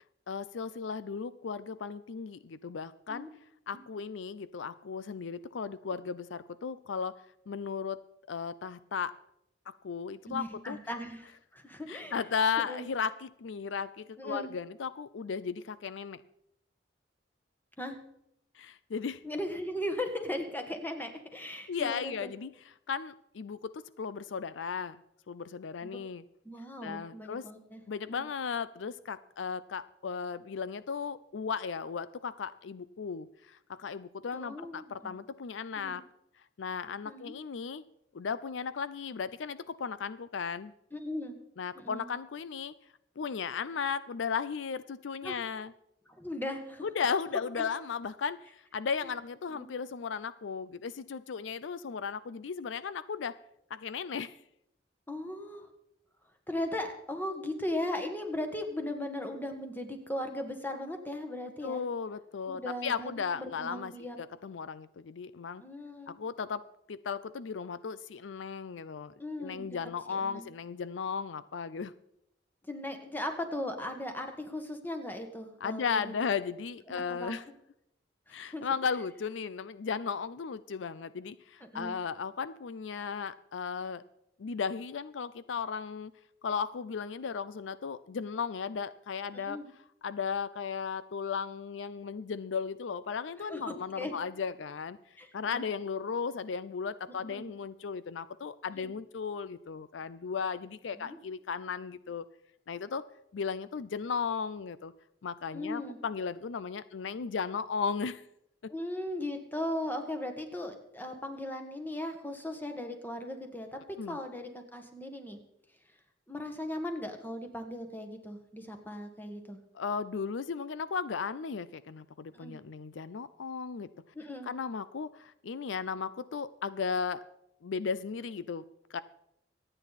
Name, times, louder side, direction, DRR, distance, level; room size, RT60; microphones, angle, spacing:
voice 1, 0.3-3.3 3.7-8.0 8.3-9.1 9.8-10.8 11.9-16.2 18.5-19.2 21.7-22.5 22.9-25.0 25.3-26.2 26.8-27.5 27.9-36.0 36.6-37.8 38.1-40.7 41.6-42.7 43.2-45.7 46.8-53.3 53.7-54.3 61.6-63.9 64.2-65.6 66.1-66.6 66.9-71.9 75.6-77.4 78.3-84.0 84.4-86.1 86.4-89.6 90.0-95.0 95.3-102.3 102.7-103.0 103.3-104.9 105.2-108.2 108.6-108.7 114.0-114.2 119.7-123.9 124.4-127.2 127.6-128.6 128.9-129.0, left 6 dB, 85° left, 16 dB, 0.5 m, -35 dB
voice 2, 10.3-12.2 12.7-12.9 14.2-14.5 17.8-18.0 19.2-22.3 25.8-26.0 26.4-27.8 28.2-28.3 34.3-35.1 35.8-36.0 37.0-37.4 40.9-41.4 41.7-42.1 45.2-45.4 46.1-46.9 47.6-47.7 49.5-49.7 55.1-55.7 56.5-61.8 62.5-64.2 65.6-66.2 69.2-69.8 70.1-70.5 72.7-76.3 76.9-77.4 78.3-78.7 81.6-82.0 89.3-89.7 93.4-94.1 95.2-95.7 97.2-97.5 98.7-98.9 101.0-101.2 105.5-106.0 108.7-113.8 114.1-115.4 116.3-119.6 122.3-122.6 124.1-124.5, left 1 dB, 10° left, 5 dB, 1.5 m, -38 dB
25.5 x 9.0 x 4.1 m, 0.78 s
head